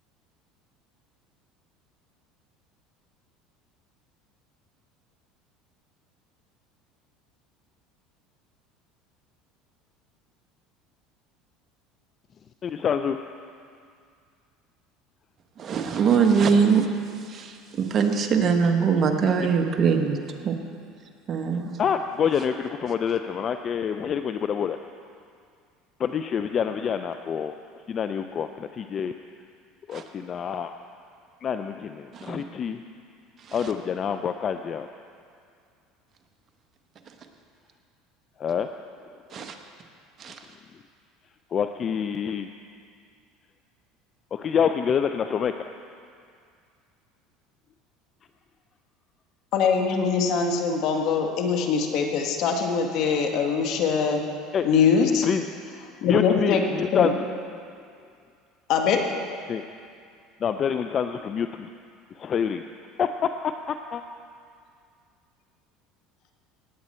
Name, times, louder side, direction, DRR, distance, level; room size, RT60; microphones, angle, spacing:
voice 1, 12.6-13.2 21.8-24.8 26.0-27.5 27.9-29.1 29.9-30.7 31.4-32.8 33.5-34.9 38.4-38.7 41.5-42.5 44.3-45.5 54.5-54.7 55.2-55.4 56.0-57.1 59.5-59.6 60.4-61.7 62.2-62.6 63.0-63.1 63.7-64.0, left 7 dB, 40° left, 8 dB, 0.4 m, -26 dB
voice 2, 15.6-16.9 17.3-20.2 20.4-20.5 21.3-21.7 29.9-30.0 32.1-32.4 33.5-33.7 39.3-39.5 40.2-40.4, right 6 dB, 40° right, 5 dB, 1.2 m, -22 dB
voice 3, 49.5-54.2 54.6-55.3 56.0-56.6 56.9-57.1 58.7-59.0, left 6 dB, 60° left, 3 dB, 1.5 m, -22 dB
18.0 x 8.7 x 4.3 m, 2.3 s
supercardioid pair, 105°, 0 cm